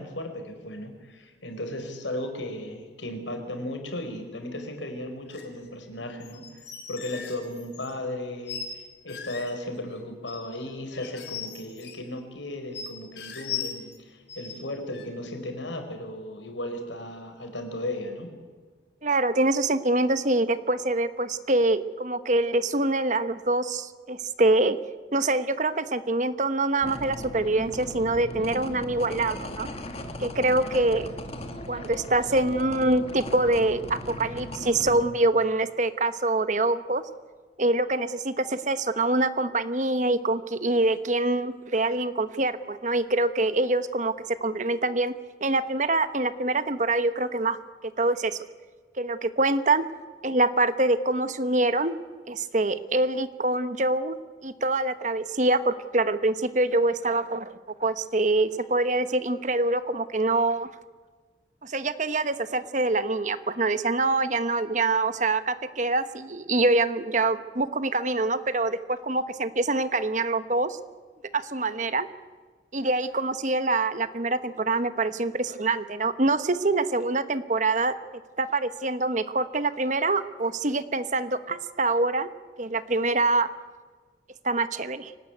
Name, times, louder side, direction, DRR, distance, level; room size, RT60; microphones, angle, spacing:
voice 1, 0.0-18.3, left 1 dB, 85° left, 6 dB, 4.9 m, -36 dB
sound 1, 5.3-5.5 6.2-7.9 8.5-8.8 9.1-9.5 10.3-10.6 10.9-12.0 12.7-14.0 14.3-14.5 14.9-15.0, left 8 dB, 65° left, 4.3 m, -38 dB
voice 2, 19.0-24.8 25.1-29.7 30.2-31.1 31.7-37.0 37.6-45.1 45.4-47.6 47.8-48.4 49.0-49.8 50.2-52.0 52.3-54.2 54.4-60.7 61.6-70.8 71.3-72.1 72.7-77.9 78.4-82.3 82.6-83.5 84.4-85.1, right 2 dB, 40° right, 12 dB, 1.1 m, -25 dB
sound 2, 26.8-35.0, left 1 dB, 35° left, 2.2 m, -38 dB
24.5 x 18.5 x 9.4 m, 1.4 s
head